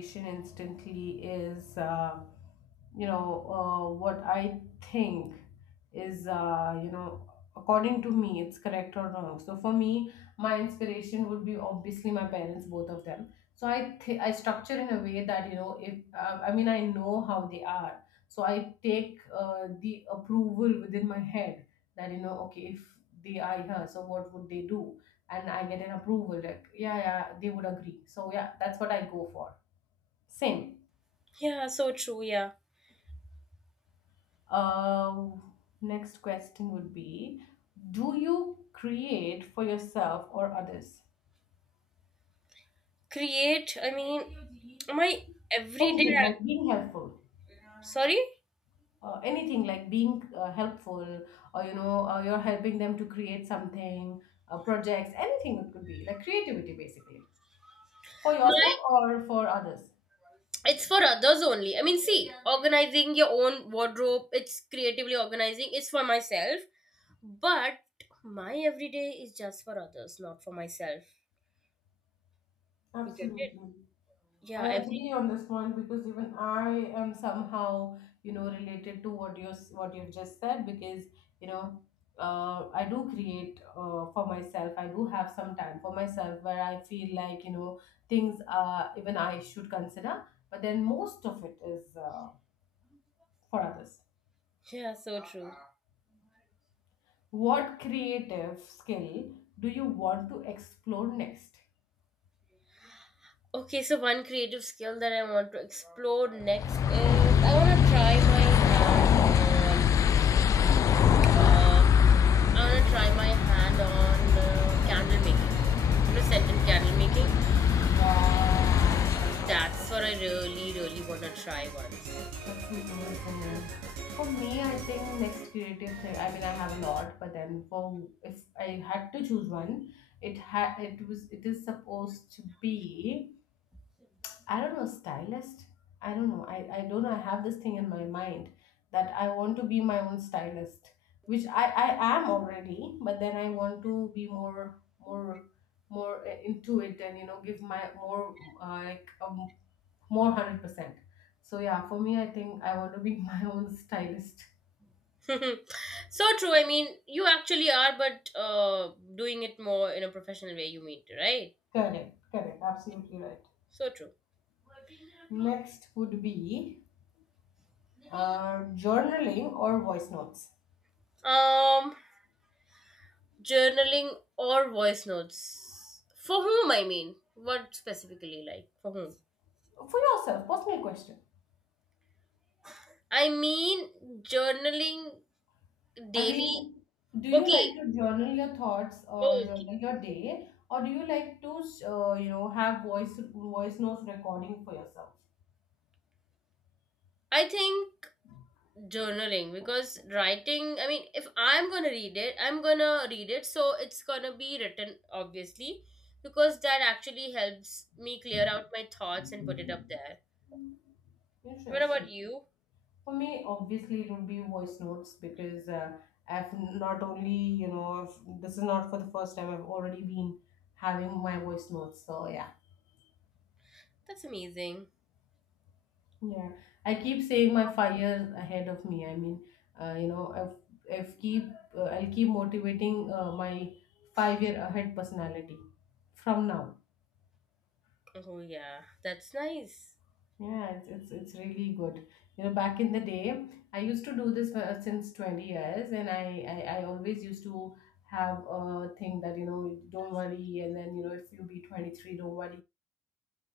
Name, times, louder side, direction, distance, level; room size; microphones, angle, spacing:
voice 1, 0.0-2.4 2.9-5.5 5.9-7.2 7.5-13.3 13.6-18.0 18.4-21.6 22.0-22.9 23.1-25.0 25.3-29.5 30.4-30.9 34.5-35.5 35.8-40.9 45.8-47.2 49.0-57.2 58.2-59.9 72.9-73.8 74.6-81.1 81.4-81.8 82.2-92.3 93.5-93.9 97.3-101.5 117.9-119.1 122.5-123.7 124.2-133.4 134.2-135.7 136.0-138.5 138.9-140.7 141.3-145.5 145.9-149.5 150.1-151.0 151.5-154.5 161.7-163.4 165.3-166.8 168.1-170.4 179.8-181.2 186.1-186.8 187.1-195.1 198.3-198.4 208.3-208.5 209.1-209.9 210.5-210.8 211.4-211.8 213.1-220.4 220.8-222.5 226.2-229.5 229.8-230.6 230.8-233.8 234.2-235.7 236.2-236.8 240.4-242.1 242.4-252.6, left 11 dB, 85° left, 1.0 m, -33 dB
voice 2, 31.4-32.5 43.1-45.2 45.5-46.3 47.6-48.3 57.7-58.8 60.6-66.6 67.2-67.8 68.2-71.0 73.2-73.5 74.4-74.8 94.7-95.7 102.8-103.1 103.5-109.9 111.2-111.9 112.2-115.6 116.1-117.3 119.4-122.1 134.2-134.3 155.3-161.5 163.8-164.1 164.7-165.5 168.1-168.2 171.2-172.0 173.4-176.0 176.2-179.2 182.6-182.9 183.1-185.2 186.0-186.6 187.3-187.7 189.2-189.5 197.3-197.9 198.8-205.8 206.4-210.1 211.7-212.4 224.1-224.8 238.1-239.7, equal, 5° right, 1.6 m, -30 dB
sound 1, 106.5-120.0, left 8 dB, 60° left, 0.6 m, -23 dB
sound 2, 112.7-127.0, right 5 dB, 85° right, 2.0 m, -40 dB
5.5 x 5.0 x 4.1 m
supercardioid pair, 55°, 6 cm